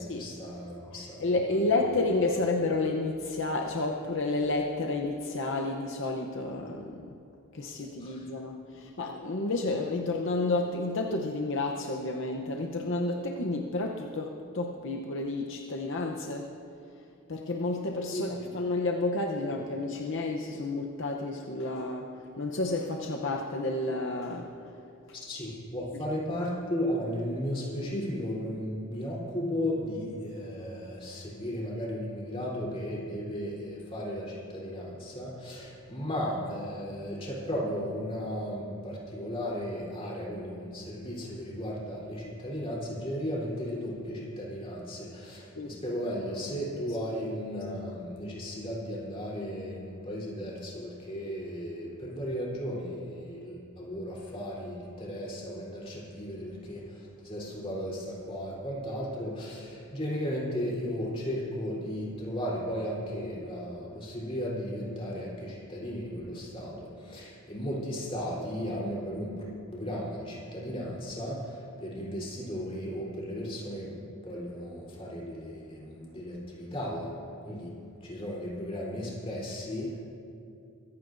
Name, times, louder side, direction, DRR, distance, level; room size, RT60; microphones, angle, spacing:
voice 1, 0.0-1.6 8.0-8.3 18.1-18.5 25.2-77.1 77.5-77.7 78.0-80.0, equal, 25° left, -5 dB, 3.5 m, -35 dB
voice 2, 0.9-7.1 7.5-16.5 17.3-24.5 45.6-45.7, left 2 dB, 55° left, 1 dB, 0.8 m, -31 dB
23.5 x 15.5 x 2.6 m, 2.5 s
head